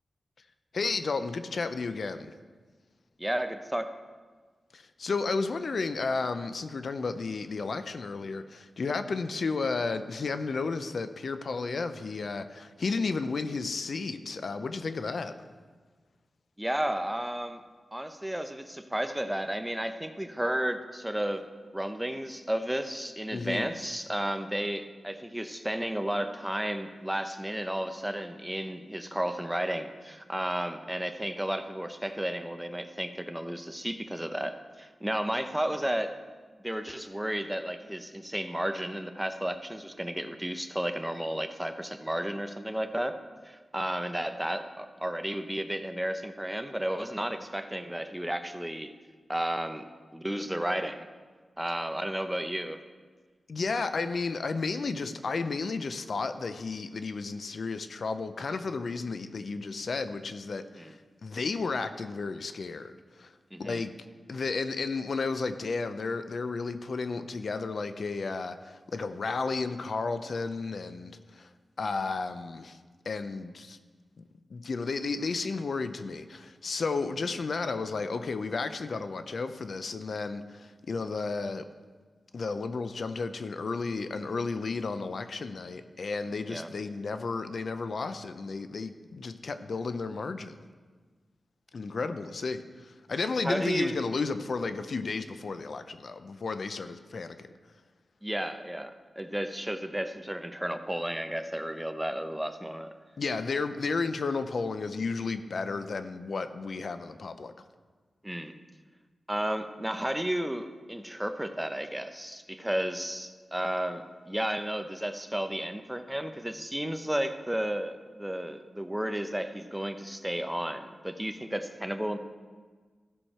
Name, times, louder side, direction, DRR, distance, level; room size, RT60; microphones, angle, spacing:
voice 1, 0.7-2.3 4.7-15.3 23.3-23.7 53.5-61.0 61.2-63.3 63.6-63.9 64.3-71.5 71.8-72.8 73.0-73.8 74.2-74.3 74.5-81.6 82.3-90.6 91.7-97.5 103.2-107.5, left 4 dB, 65° left, 10 dB, 0.5 m, -33 dB
voice 2, 3.2-3.9 16.6-17.6 17.9-21.4 21.7-36.2 36.6-43.2 43.4-49.0 49.3-51.1 51.6-52.8 60.8-60.9 63.5-63.9 86.5-86.7 93.4-94.0 98.2-102.9 108.2-108.6 109.3-122.2, right 1 dB, 10° right, 8 dB, 0.7 m, -33 dB
15.0 x 6.4 x 4.4 m, 1.4 s
wide cardioid pair, 75°, 0 cm